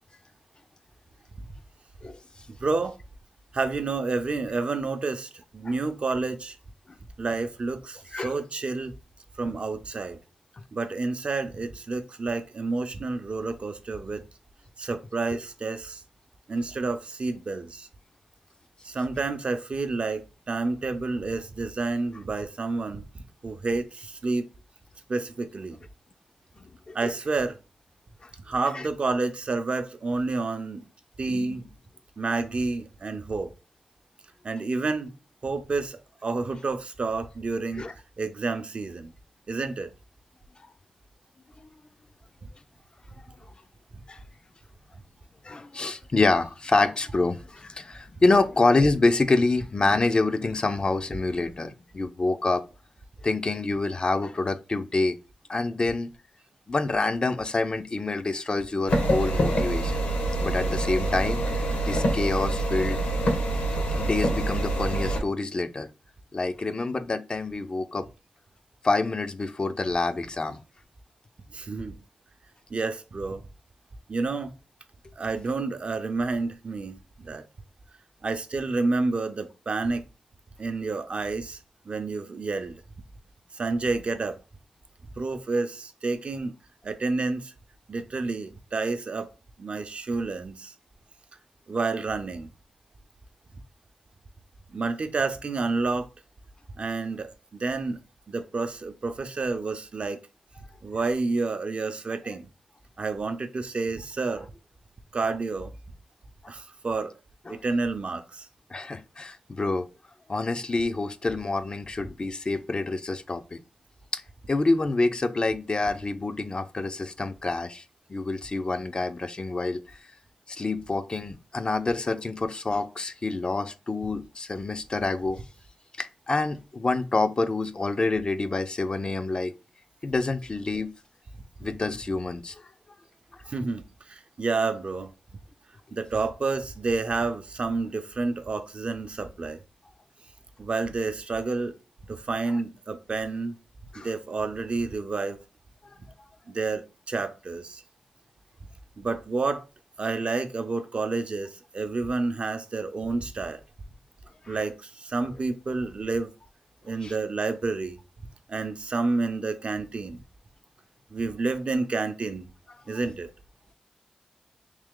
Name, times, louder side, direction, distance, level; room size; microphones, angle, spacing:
voice 1, 2.6-3.0 3.5-6.6 7.2-8.9 9.4-10.2 10.7-14.2 14.8-16.0 16.5-17.9 18.8-23.0 23.4-24.5 25.1-25.8 26.9-27.6 28.4-30.8 31.2-31.6 32.2-33.5 34.4-35.1 35.4-37.9 38.2-39.1 39.5-39.9 71.5-72.0 72.7-73.4 74.1-74.5 75.2-77.4 78.2-80.0 80.6-81.6 81.9-82.8 83.5-84.4 85.2-86.5 86.8-87.5 87.9-89.3 89.6-90.7 91.7-92.5 94.7-96.1 96.8-97.3 97.6-98.0 98.3-100.2 100.8-102.5 103.0-104.5 105.1-105.7 106.5-107.1 107.5-108.5 133.5-135.1 135.9-139.6 140.6-141.7 142.1-143.6 144.0-145.4 146.5-147.8 149.0-149.6 150.0-153.6 154.5-156.3 156.8-158.0 158.5-160.2 161.1-162.4 162.9-163.3, right 3 dB, 55° right, 0.6 m, -29 dB
voice 2, 31.3-31.6 37.8-37.9 44.1-44.2 45.4-52.7 53.2-55.2 55.5-56.1 56.7-60.1 60.4-63.0 63.9-65.9 66.3-68.1 68.8-70.6 106.4-106.5 107.5-107.6 108.7-109.9 110.3-113.6 114.1-114.2 114.5-117.8 118.1-120.0 120.5-125.4 126.0-129.5 130.0-130.9 131.6-132.6 143.9-144.1 145.8-146.0 154.5-154.6 157.0-157.1, left 3 dB, 40° left, 0.5 m, -27 dB
sound 1, 58.9-65.2, right 1 dB, 75° left, 1.1 m, -26 dB
3.3 x 2.9 x 3.7 m
cardioid pair, 50°, 2 cm